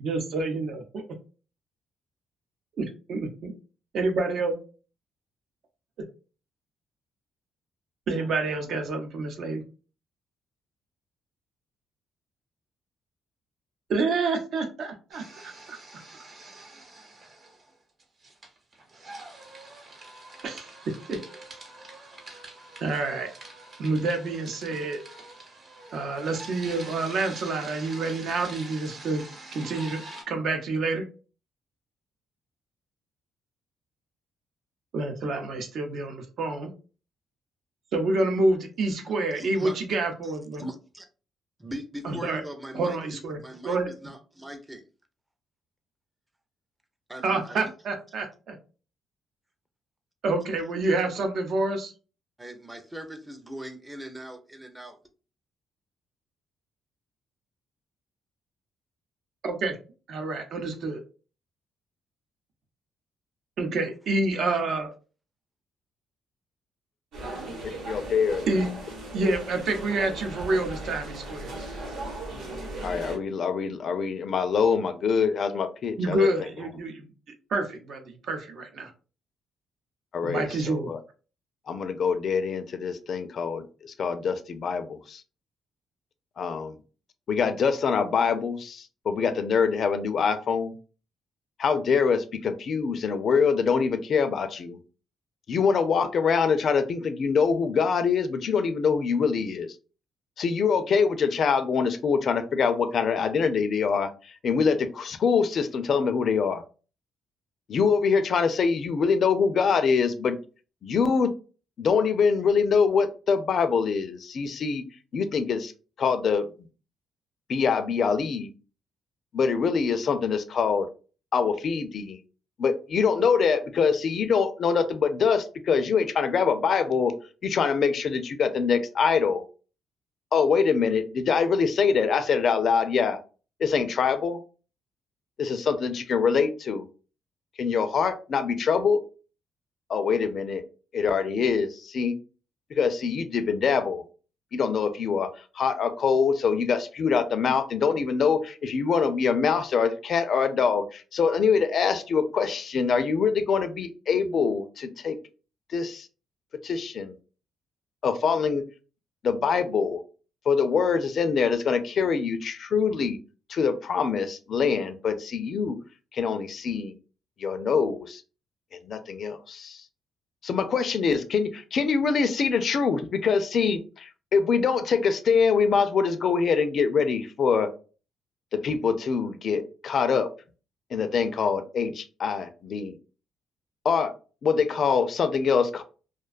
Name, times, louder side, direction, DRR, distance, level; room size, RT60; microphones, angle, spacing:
voice 1, 0.0-0.8 2.8-3.3 3.9-4.6 8.1-9.6 13.9-15.2 20.4-21.2 22.8-23.3 23.8-25.0 25.9-29.2 29.5-30.0 30.3-31.1 34.9-36.7 37.9-40.6 42.0-42.4 42.7-43.4 43.6-43.9 47.2-48.6 50.2-51.9 59.4-59.8 60.1-61.0 63.6-64.9 68.5-68.7 69.1-71.5 76.0-77.1 77.5-78.0 78.3-78.9 80.2-80.9, right 2 dB, 70° right, 5 dB, 0.6 m, -28 dB
sound 1, 15.1-17.7 18.0-30.2, right 2 dB, 50° right, 0.9 m, -45 dB
voice 2, 39.4-39.8 40.2-40.3 40.6-41.1 41.6-44.9 47.1-47.7 52.4-55.0, right 1 dB, 10° right, 6 dB, 0.5 m, -40 dB
sound 2, 67.1-73.2, right 1 dB, 90° right, 0.9 m, -37 dB
voice 3, 67.9-68.5 72.8-76.3 80.1-81.0 81.7-85.2 86.4-86.7 87.3-90.7 91.6-94.8 95.5-99.7 100.4-106.6 107.7-110.4 110.8-111.3 111.8-114.8 115.1-115.7 116.0-116.5 117.5-118.5 119.3-120.9 121.3-122.2 122.6-127.1 127.4-129.4 130.3-133.2 133.6-134.4 135.4-136.9 137.6-139.0 139.9-140.6 140.9-142.1 142.7-144.0 144.5-145.3 145.6-155.2 155.7-156.1 156.6-157.2 158.0-158.6 159.2-160.0 160.5-163.2 163.5-165.8 166.1-166.9 167.4-168.2 168.8-169.8 170.4-177.7 178.5-180.3 180.9-183.0 183.8-184.1 184.4-185.8, left 5 dB, 55° left, 10 dB, 0.4 m, -24 dB
2.4 x 2.2 x 2.3 m, 0.35 s
cardioid pair, 90°, 0 cm